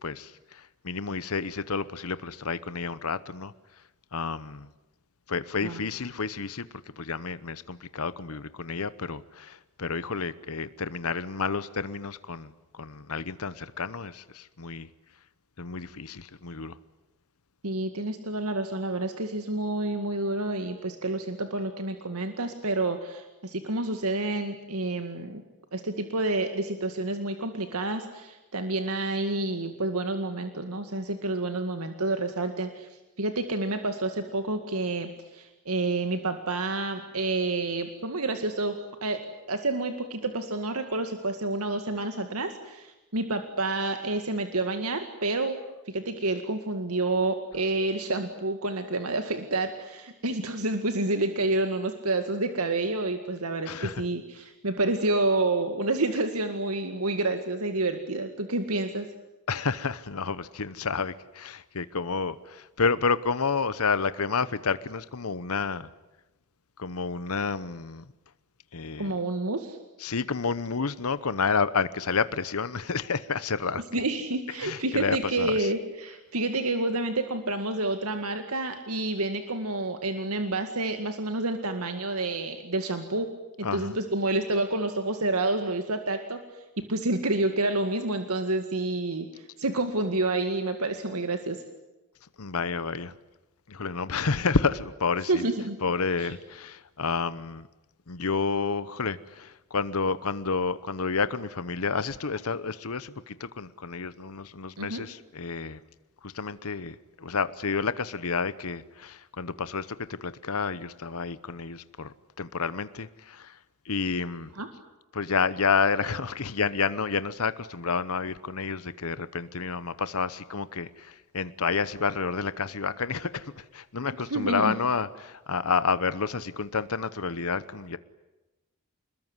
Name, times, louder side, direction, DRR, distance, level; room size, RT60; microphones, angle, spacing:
voice 1, 0.0-3.5 4.1-4.7 5.3-6.7 7.0-14.9 15.6-16.7 53.7-54.0 59.5-65.9 66.8-68.1 68.7-69.1 70.0-73.8 74.6-75.7 83.6-83.9 92.4-93.1 93.7-95.4 95.8-97.7 98.1-105.8 106.2-113.5 113.9-114.5 115.1-128.0, left 5 dB, 80° left, 15 dB, 1.0 m, -30 dB
voice 2, 17.6-25.4 25.7-32.9 33.2-45.5 45.9-59.1 69.0-69.8 73.9-83.3 83.6-86.6 86.9-91.6 95.2-95.8 96.2-96.3 104.8-105.0 114.5-114.7 124.3-124.7, right 2 dB, 80° right, 7 dB, 2.1 m, -29 dB
27.5 x 21.5 x 9.7 m, 1.0 s
head